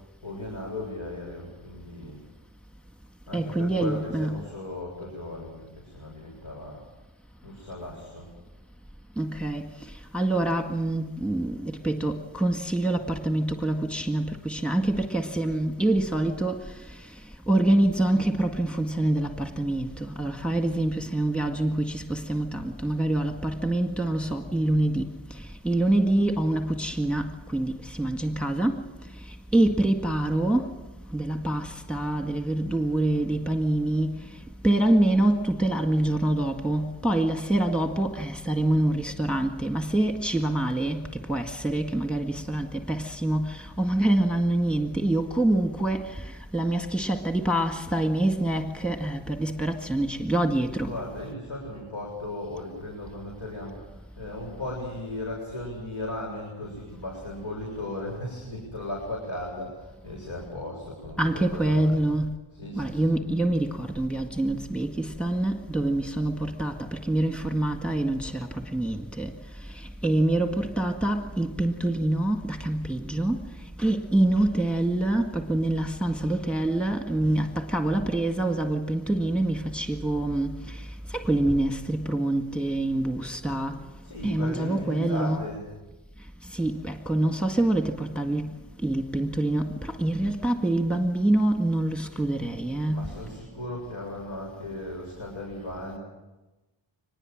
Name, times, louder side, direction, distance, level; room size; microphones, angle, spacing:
voice 1, 0.2-2.2 3.3-6.8 7.4-8.3 50.7-62.1 62.5-63.1 84.0-85.7 92.8-96.0, left 1 dB, 70° left, 7.4 m, -36 dB
voice 2, 3.3-4.4 9.2-9.6 10.1-16.7 17.5-25.1 25.6-28.8 29.5-30.7 31.1-34.2 34.6-41.0 41.3-46.2 46.5-50.9 61.2-62.3 62.8-69.3 70.0-73.4 73.8-80.8 81.1-83.8 84.2-85.5 86.5-88.5 88.8-93.0, right 1 dB, ahead, 1.9 m, -25 dB
25.0 x 20.0 x 7.6 m
wide cardioid pair, 80°, 48 cm